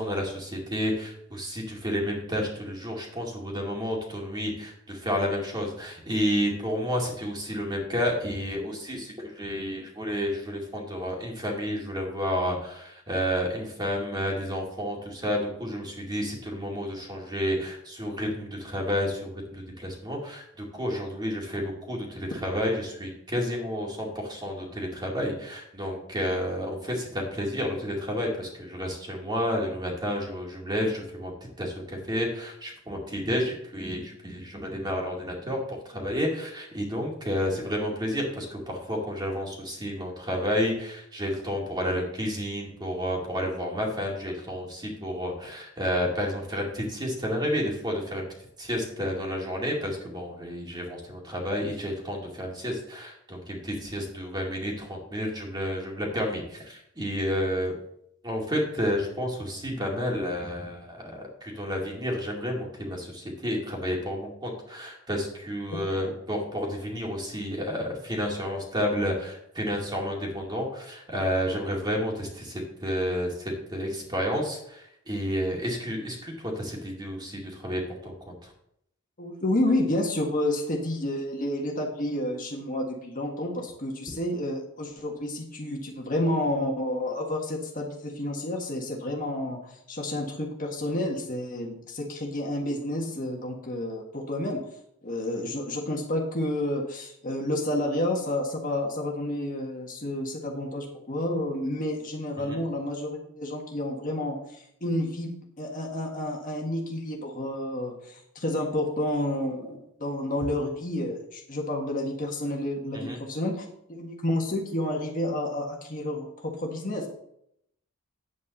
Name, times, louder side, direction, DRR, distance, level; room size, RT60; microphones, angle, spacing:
voice 1, 0.0-31.3 31.6-48.3 48.6-57.7 58.2-78.5 102.4-102.6 112.9-113.2, equal, 20° right, -1 dB, 2.3 m, -31 dB
voice 2, 65.7-66.1 79.2-94.6 95.0-105.3 105.6-117.0, left 1 dB, 35° left, 0 dB, 1.7 m, -30 dB
9.4 x 8.5 x 4.1 m, 0.74 s
head